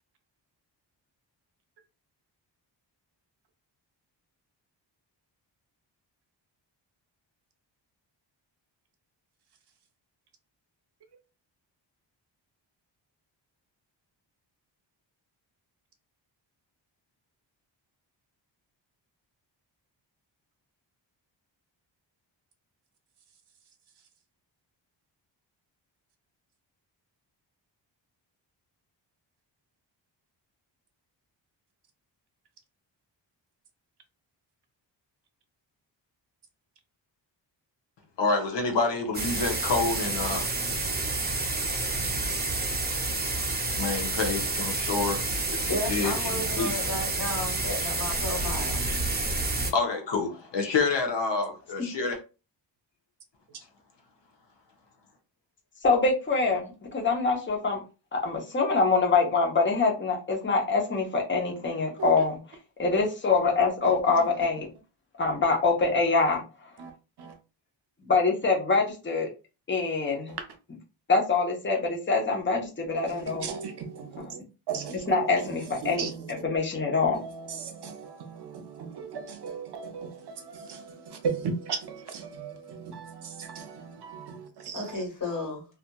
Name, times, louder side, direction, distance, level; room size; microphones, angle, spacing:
voice 1, 38.2-40.5 43.8-45.2 45.5-46.7 49.6-52.2, left 4 dB, 70° left, 0.8 m, -28 dB
sound 1, 39.1-49.7, right 2 dB, 20° right, 0.5 m, -29 dB
voice 2, 45.7-48.8 84.7-85.7, left 2 dB, 45° left, 1.5 m, -33 dB
voice 3, 55.8-56.7 56.9-57.8 58.1-62.4 62.8-64.7 65.2-66.4 68.1-69.3 69.7-70.3 71.1-73.5 74.2-74.3 75.1-77.2, left 4 dB, 25° left, 0.8 m, -25 dB
voice 4, 73.1-74.4 74.7-76.3 77.1-85.0, right 6 dB, 60° right, 0.6 m, -37 dB
2.7 x 2.5 x 2.2 m
wide cardioid pair, 125°, 45 cm